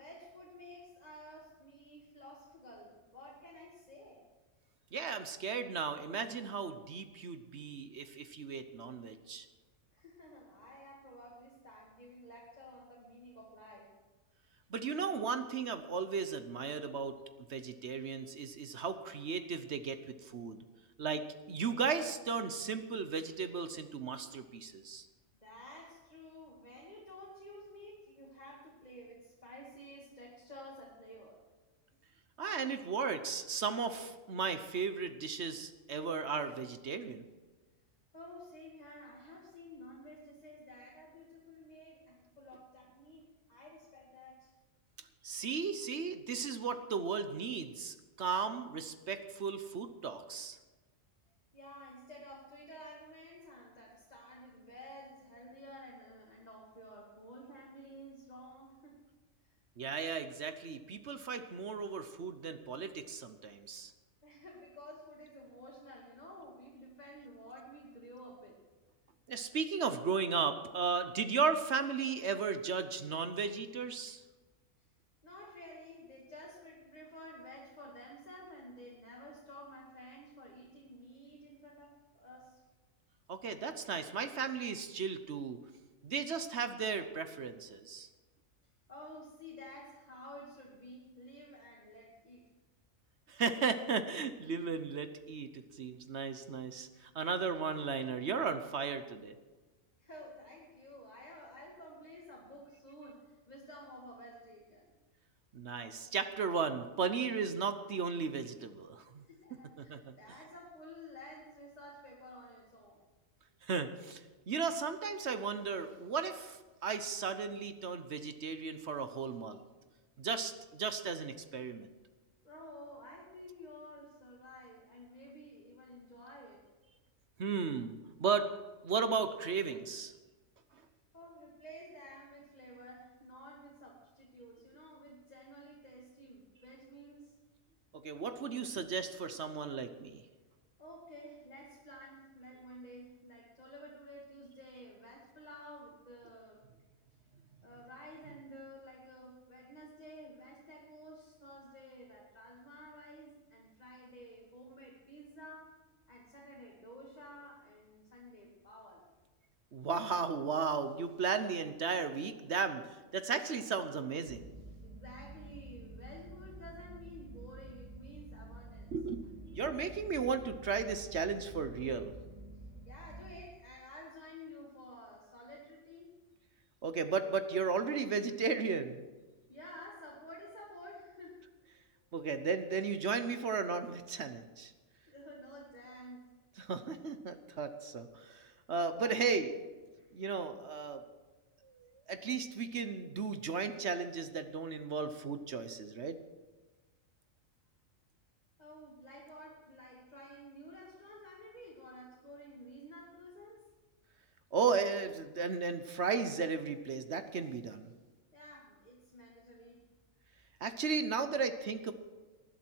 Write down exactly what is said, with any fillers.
Veg food makes us me philosophical. What can I say? Yeah, I'm scared now. Imagine how deep you'd be if, if you ate non veg. I am probably start giving lecture on the meaning of life. But you know, one thing I've always admired about vegetarians is, is how creative they get with food. Like, you guys turn simple vegetables into masterpieces. That's true. When you don't use meat, you have to play with spices, textures, and flavor. Ah, and it works. Some of my favorite dishes ever are vegetarian. Oh, same here. I have seen non-veg dishes that are beautifully made and full of technique. I respect that. See, see, this is what the world needs calm, respectful food talks. Yeah, instead of Twitter arguments and that start with veg is healthier and uh, and of your whole family is wrong. Yeah, yeah, exactly. People fight more over food than politics sometimes. Because food is emotional, you know, we defend what we grew up with. Now, speaking of growing up, uh, did your family ever judge non veg eaters? Not really, they just pre- preferred veg for themselves and they never stopped my friends for eating meat in front of us. Okay, that's nice. My family is chill too. They just have their preferences. Oh, see, that's how it should be. Live and let eat. Live and let eat, it seems. Nice, nice. Another one liner. You're on fire today. Oh, thank you. I, I'll complete a book soon. Wisdom of a vegetarian. Nice. Chapter one Paneer is not the only vegetable. That's a full length research paper on its own. You know, sometimes I wonder what if I suddenly turned vegetarian for a whole month? Just just as an experiment. Bro, I think you'll survive and maybe even enjoy it. Hmm. But what about cravings? Oh, replace them with flavor, not with substitutes, you know, with genuinely tasty veg meals. Okay, what would you suggest for someone like me? Okay, let's plan like one day, like chole bhature Tuesday, veg pulao with uh, uh, rice, and uh, like uh, Wednesday, veg tacos, Thursday, that rajma rice, and Friday, homemade pizza, and Saturday, dosha, and Sunday, pawal. Wow, wow. You plan the entire week? Damn, that actually sounds amazing. Exactly. Veg food doesn't mean boring, it means abundance. You're making me want to try this challenge for real. Yeah, do it, and I'll join you for solidarity. Okay, but but you're already vegetarian. Yeah, support is support. Okay, then then you join me for a non-veg challenge. No chance. Thought so. Uh, but hey, you know, uh, at least we can do joint challenges that don't involve food choices, right? Oh, like what? Like trying new restaurants every week or exploring regional cuisines? Oh, eh, and and fries at every place. That can be done. Yeah, it's mandatory. Actually, now that I think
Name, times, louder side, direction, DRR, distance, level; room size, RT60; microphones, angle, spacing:
voice 1, 0.0-4.2 9.9-13.9 25.4-31.4 38.1-44.5 51.5-59.0 59.4-59.5 64.2-68.6 75.2-82.6 88.9-92.5 100.0-104.8 109.3-113.0 122.4-126.6 131.1-137.3 140.8-146.6 147.6-155.7 156.1-159.0 164.8-168.9 172.8-176.1 179.5-181.5 185.1-186.3 188.9-189.5 190.0-190.2 198.6-203.6 208.3-209.8, equal, 30° left, -3 dB, 2.4 m, -52 dB
voice 2, 4.9-9.5 14.7-17.1 17.5-20.6 21.0-25.1 32.4-37.3 45.2-50.6 59.8-63.9 69.3-74.2 83.3-85.6 86.0-88.1 93.3-99.4 105.5-109.2 109.8-110.2 113.6-119.6 120.2-121.9 127.4-128.5 128.8-130.1 137.9-140.2 159.7-164.4 168.9-172.1 176.8-179.0 182.1-184.7 186.6-189.5 190.1-191.0 191.7-196.2 204.5-207.9 210.6-211.9, right 5 dB, 60° right, 10 dB, 1.1 m, -35 dB
sound 1, 164.2-173.4, right 1 dB, 25° right, 2.8 m, -50 dB
19.5 x 11.0 x 4.6 m, 1.3 s
omnidirectional pair, 1.4 m